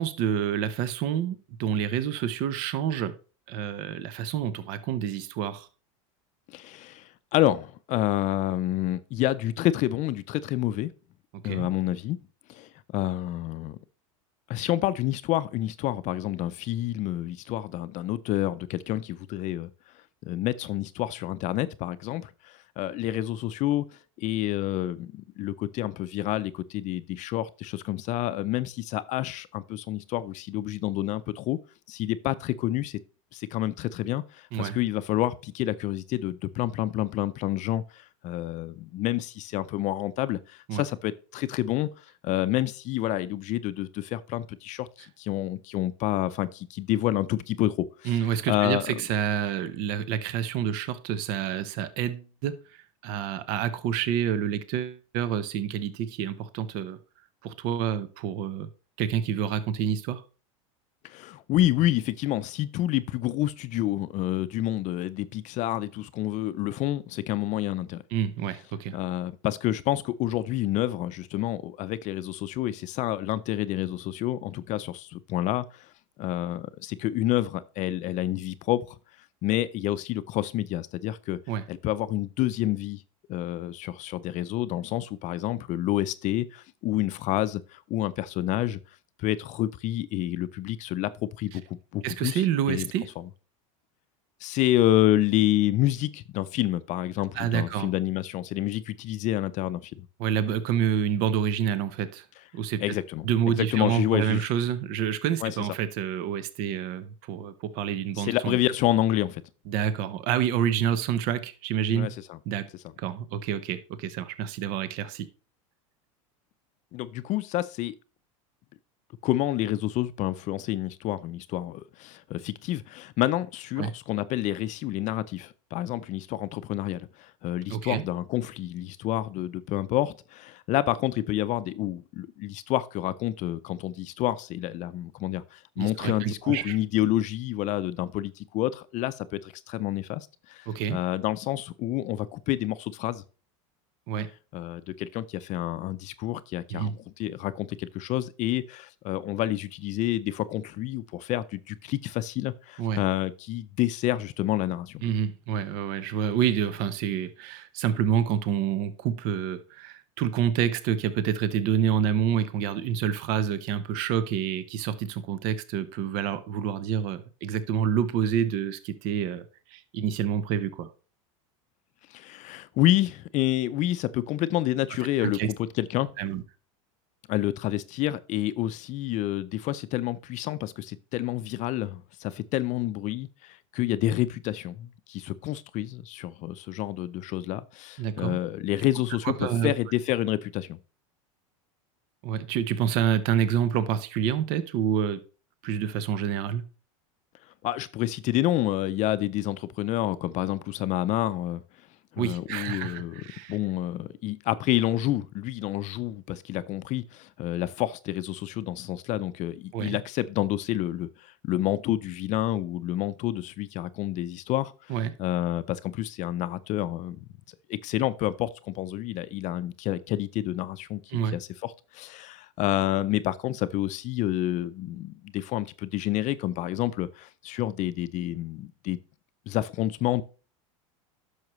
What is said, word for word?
De la façon dont les réseaux sociaux changent, heu, la façon dont on raconte des histoires? Alors, hem, il y a du très, très bon et du très, très mauvais, heu, OK. à mon avis. Heu, Si on parle d'une histoire une histoire, par exemple, d'un film, heu, l'histoire d'un d'un auteur, de quelqu'un qui voudrait, heu heu, mettre son histoire sur internet, par exemple, heu, les réseaux sociaux et heu, le côté un peu viral, les côtés des des shorts, des choses comme ça, heu, même si ça hache un peu son histoire ou s'il est obligé d'en donner un peu trop, s'il est pas très connu, c'est c'est quand même très, très bien parce Ouais. qu'il va falloir piquer la curiosité de de plein, plein, plein, plein, plein de gens, heu, même si c'est un peu moins rentable. Ça, Ouais. ça peut être très, très bon, heu, même si voilà, il est obligé de de de faire plein de petits shorts qui qui ont qui ont pas enfin qui qui dévoilent un tout petit peu trop. Mmh, ouais, ce que tu veux dire, Heu c'est que ça la la création de shorts, ça ça aide à à accrocher, heu, le lecteur, heu, c'est une qualité qui est importante, heu, pour toi, pour, heu, quelqu'un qui veut raconter une histoire? Oui, oui, effectivement, si tous les plus gros studios, heu, du monde, heu, des Pixar, des tout ce qu'on veut, le font, c'est qu'à un moment, il y a un intérêt. Mmh, ouais, OK. Heu, parce que je pense qu'aujourd'hui, une œuvre, justement, au avec les réseaux sociaux et c'est ça l'intérêt des réseaux sociaux, en tout cas sur ce point-là, heu, c'est qu'une œuvre, elle elle a une vie propre, mais il y a aussi le cross média. C'est-à-dire Ouais. qu'elle peut avoir une deuxième vie, heu, sur sur des réseaux, dans le sens où, par exemple, l'O S T ou une phrase ou un personnage peut être repris et le public se l'approprie beaucoup beaucoup Qu'est-ce que c'est plus et le l'O S T? transforme. C'est, heu, les musiques d'un film, par exemple, ou Ah d'un film d'accord. d'animation. C'est les musiques utilisées à l'intérieur d'un film. Ouais, la ba comme, heu, une bande originale, en fait, ou c'est peut-être Exactement, deux mots exactement, différents j'ai pour ouais, la même j'ai chose? Je je ouais, connaissais pas, c'est en ça. fait, heu, O S T, heu, pour, heu, pour parler d'une C'est bande son. l'abréviation en anglais, en fait. D'accord. Ah oui, original soundtrack, Ouais, j'imagine? c'est ça, c'est ça. D'accord. OK, OK, OK, ça marche. Merci d'avoir éclairci. Donc du coup, ça, c'est comment les réseaux sociaux peuvent influencer une histoire une histoire, heu heu, fictive. Maintenant, Ouais. sur ce qu'on appelle les récits ou les narratifs. Par exemple, une histoire entrepreneuriale, heu, l'histoire OK. d'un conflit, l'histoire de de peu importe. Là, par contre, il peut y avoir des ou le l'histoire que raconte, heu, quand on dit histoire, c'est la la comment dire? L'histoire Montrer un avec un grand discours, une H. idéologie, voilà, de d'un politique ou autre. Là, ça peut être extrêmement néfaste, OK. heu, dans le sens où on va couper des morceaux de phrases Ouais. heu, de quelqu'un qui a fait un un discours, qui a qui a Mmh. raconté raconté quelque chose et heu, on va les utiliser des fois contre lui ou pour faire du du clic facile, Ouais. heu, qui dessert justement la narration. Mmh mh. Ouais, ouais, ouais, je vois. Oui, de enfin, c'est simplement quand on coupe, heu, tout le contexte qui a peut-être été donné en amont et qu'on garde une seule phrase qui est un peu choc et qui, sortie de son contexte, peut valoir vouloir dire, heu, exactement l'opposé de ce qui était, heu, initialement prévu, quoi. Oui et oui, ça peut complètement dénaturer, heu, le OK, propos de quelqu'un, extrême. à le travestir et aussi, heu, des fois, c'est tellement puissant parce que c'est tellement viral, ça fait tellement de bruit qu'il y a des réputations qui se construisent sur, heu, ce genre de de choses-là. D'accord. Heu, les Tu réseaux penses à sociaux quoi peuvent par, faire et défaire une réputation. ouais, tu tu penses à tu as un exemple en particulier en tête ou, heu, plus de façon générale? Bah, je pourrais citer des noms, heu, il y a des des entrepreneurs comme par exemple Oussama Hamar, heu heu, Oui. où, heu, bon, heu, il après il en joue. Lui, il en joue parce qu'il a compris, heu, la force des réseaux sociaux dans ce sens-là, donc heu, il il Ouais, accepte d'endosser le le le manteau du vilain ou le manteau de celui qui raconte des histoires, ouais, heu, parce qu'en plus c'est un narrateur, heu, excellent, peu importe ce qu'on pense de lui, il a il a une qua qualité de narration qui qui est ouais. assez forte. Heu, mais par contre, ça peut aussi, heu, des fois un petit peu dégénérer, comme par exemple sur des des des, mmh, des affrontements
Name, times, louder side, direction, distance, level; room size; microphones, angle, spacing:
voice 1, 0.0-3.1 3.5-5.7 11.3-11.7 34.5-34.8 40.7-40.8 48.0-52.6 53.0-57.0 57.4-58.7 59.0-60.2 68.1-69.0 81.5-81.6 91.5-91.6 92.0-93.1 97.3-97.9 100.2-102.2 102.5-103.0 103.2-108.6 109.7-112.1 112.5-112.7 113.0-115.3 123.8-123.9 127.7-128.0 135.8-136.8 140.7-141.0 144.1-144.3 146.7-146.9 152.8-153.0 155.0-169.4 169.7-170.9 175.2-175.5 176.2-176.4 188.0-188.4 189.2-189.7 192.2-195.2 195.6-196.6 202.2-203.6 209.7-210.0 214.9-215.1 221.1-221.4, right 9 dB, 55° right, 0.9 m, -28 dB
voice 2, 6.5-10.9 11.4-12.2 12.5-13.8 14.5-19.7 20.2-23.8 24.2-31.6 31.9-33.0 33.3-48.2 48.5-49.0 61.0-68.0 68.9-75.9 76.2-79.0 79.4-81.4 81.7-83.0 83.3-88.8 89.2-92.4 92.7-92.9 93.2-93.3 94.4-100.1 102.8-103.3 103.6-104.5 105.4-105.7 108.2-109.4 111.9-112.4 116.9-117.9 119.2-143.2 144.5-146.9 147.2-155.0 172.1-175.4 175.8-176.1 177.3-190.8 197.6-201.6 202.1-203.2 203.5-214.7 215.2-217.3 217.7-221.0 221.3-229.0 229.5-230.2, left 14 dB, 45° left, 0.5 m, -28 dB
10.5 x 6.4 x 3.1 m
supercardioid pair, 110°, 17 cm